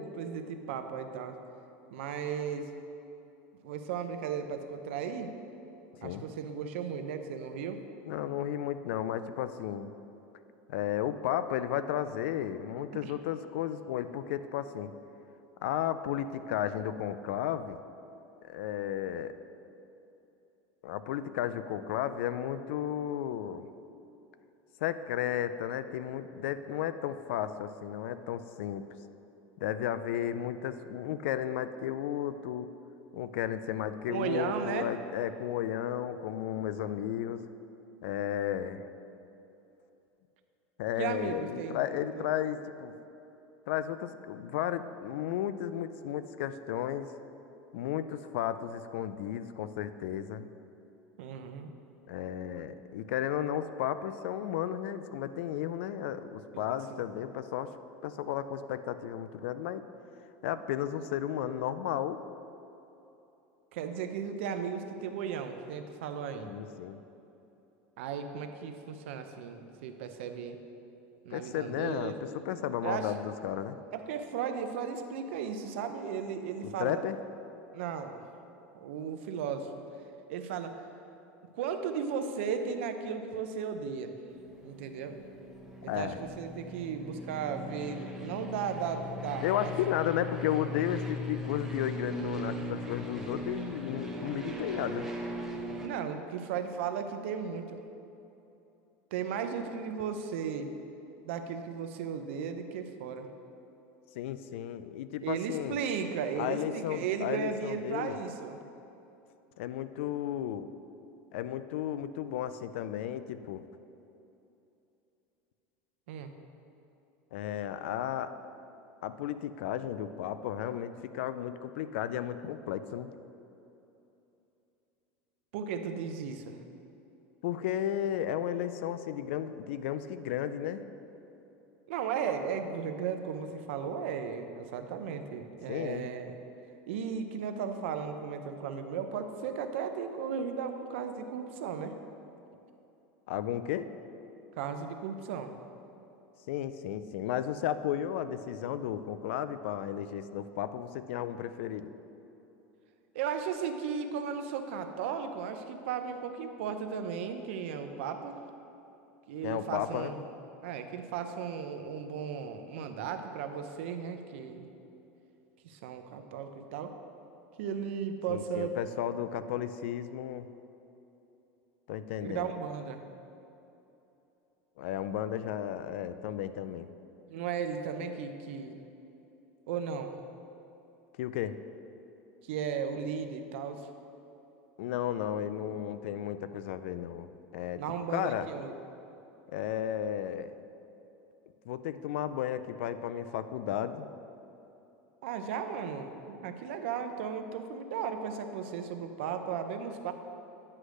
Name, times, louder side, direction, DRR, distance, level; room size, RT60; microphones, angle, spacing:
voice 1, 0.0-1.4 1.9-2.7 3.6-5.3 6.0-7.8 12.9-13.1 34.1-34.9 41.0-42.2 51.2-51.7 56.5-57.1 63.7-66.5 68.0-70.6 71.2-72.2 72.8-73.1 73.9-77.0 77.7-78.2 78.7-79.7 80.3-80.8 81.5-84.1 84.6-85.2 85.8-89.7 95.8-97.8 99.1-100.7 101.2-103.3 105.2-108.6 116.1-116.3 125.5-126.6 131.9-136.3 136.9-141.9 144.5-145.5 153.1-158.4 159.3-160.2 160.6-164.7 165.6-166.9 167.6-168.7 172.2-173.0 177.3-178.8 179.7-180.1 182.4-183.9 187.8-188.7 195.2-200.1, right 7 dB, 85° right, 7 dB, 0.6 m, -35 dB
voice 2, 8.1-9.9 10.7-14.9 15.6-17.8 18.5-19.3 20.8-23.6 24.8-28.8 29.6-32.7 33.1-37.4 38.0-38.8 40.8-42.9 43.7-47.1 47.7-50.5 52.1-57.7 58.0-59.8 60.4-62.2 66.5-67.0 71.3-72.1 72.5-73.8 76.6-77.2 85.9-86.2 89.4-95.1 104.2-105.8 106.4-108.2 109.6-110.7 111.3-113.7 117.3-118.4 119.0-123.1 127.4-130.8 135.7-136.1 143.3-143.9 146.5-151.9 159.4-160.2 168.3-170.5 171.9-172.5 174.8-176.9 181.2-181.6 184.8-187.3 187.5-187.8 188.1-188.5 189.5-190.5 191.7-194.1, left 11 dB, 85° left, 12 dB, 0.4 m, -33 dB
sound 1, 84.3-95.9, left 1 dB, 5° right, 0.8 m, -39 dB
9.7 x 3.3 x 6.3 m, 2.9 s
supercardioid pair, 130°, 6 cm